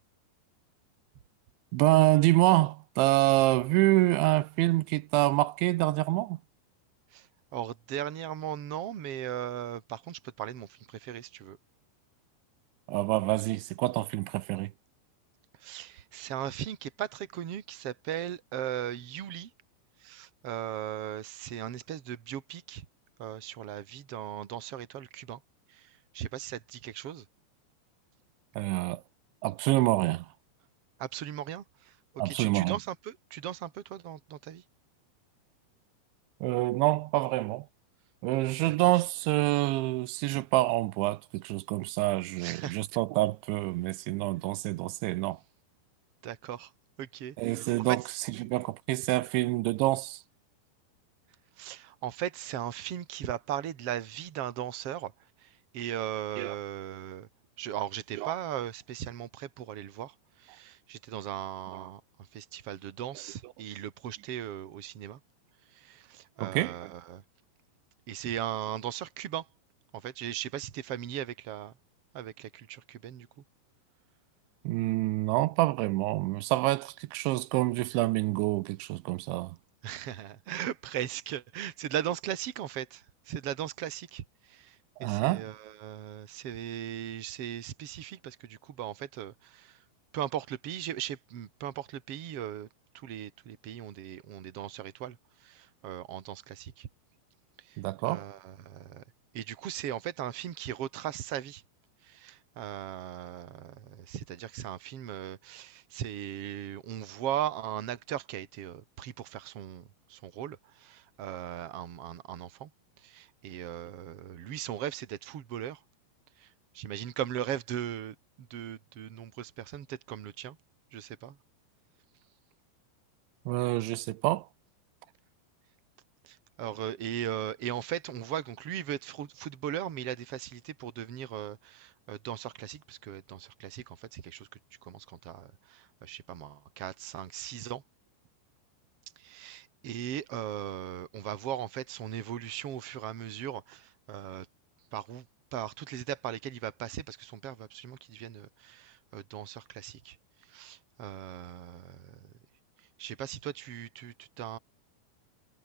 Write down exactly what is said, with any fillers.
Ben, dis-moi, t'as vu un film qui t'a marqué dernièrement? Alors dernièrement non, mais euh, par contre je peux te parler de mon film préféré si tu veux. Ah bah vas-y, c'est quoi ton film préféré? C'est un film qui est pas très connu qui s'appelle euh, Yuli. Euh, c'est un espèce de biopic euh, sur la vie d'un danseur étoile cubain. Je sais pas si ça te dit quelque chose. Euh, Absolument rien. Absolument rien. Ok, tu, tu Absolument rien. danses un peu? Tu danses un peu toi dans, dans ta vie? Euh, non, pas vraiment. Euh, je D'accord. danse euh, si je pars en boîte, quelque chose comme ça, je, je saute un peu, mais sinon, danser, danser, non. D'accord. Ok. Et c'est En donc, fait, si j'ai bien compris, c'est un film de danse. en fait, c'est un film qui va parler de la vie d'un danseur. Et euh, je, alors j'étais pas euh, spécialement prêt pour aller le voir. J'étais dans un, un festival de danse et ils le projetaient euh, au cinéma. Ok? Euh, et c'est un, danseur cubain, en fait. Je je sais pas si tu es familier avec la, avec la culture cubaine, du coup. Hmm, non, pas vraiment. Mais ça va être quelque chose comme du flamingo, quelque chose comme ça. Presque. C'est de la danse classique, en fait. C'est de la danse classique. Et c'est Hein? euh, c'est c'est spécifique parce que du coup, bah, en fait, euh, peu importe le pays, j'ai- j'ai- peu importe le pays, euh, tous les, tous les pays ont des, ont des danseurs étoiles euh, en danse classique. D'accord? Euh, et du coup, c'est en fait un film qui retrace sa vie. Euh, c'est-à-dire que c'est un film, euh, c'est, on voit un acteur qui a été euh, pris pour faire son, son rôle, euh, un, un- un enfant. Et euh, lui, son rêve, c'est d'être footballeur. J'imagine comme le rêve de, de, de nombreuses personnes, peut-être comme le tien, je sais pas. Euh, je sais pas. Alors, euh, et, euh, et en fait, on voit que donc lui, il veut être frou- footballeur, mais il a des facilités pour devenir euh, euh, danseur classique, parce que être danseur classique, en fait, c'est quelque chose que tu commences quand tu as, je sais pas moi, quatre, cinq, six ans. Et euh, on va voir en fait son évolution au fur et à mesure, euh, par où, par toutes les étapes par lesquelles il va passer, parce que son père veut absolument qu'il devienne euh, euh, danseur classique. Euh, je sais pas si toi, tu, tu, tu t'as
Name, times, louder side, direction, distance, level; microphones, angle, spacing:
voice 1, 1.7-6.4 12.9-14.7 28.6-29.0 29.4-30.3 32.2-32.8 36.4-37.7 38.2-45.4 47.4-48.0 48.4-50.2 56.4-56.6 58.2-58.3 66.4-66.9 74.7-79.6 85.0-85.4 97.8-98.3 123.5-124.5, right 19 dB, 85° right, 3.1 m, -27 dB
voice 2, 7.1-11.6 15.6-19.5 20.0-22.8 23.2-25.4 25.7-27.2 31.0-32.0 32.2-34.6 38.6-38.8 42.4-42.8 46.2-46.7 47.0-48.0 51.6-55.1 55.4-57.3 57.6-62.0 62.3-65.2 65.7-67.2 68.1-69.5 69.9-71.7 72.1-73.3 79.8-89.8 90.1-92.7 92.9-96.9 97.6-99.0 99.3-101.6 102.0-112.7 113.0-115.8 116.4-120.6 120.9-121.4 126.2-134.5 134.8-137.8 139.2-144.5 144.9-145.2 145.5-150.2 150.5-152.3 153.0-154.6, right 11 dB, 60° right, 1.5 m, -38 dB
omnidirectional pair, 5.4 m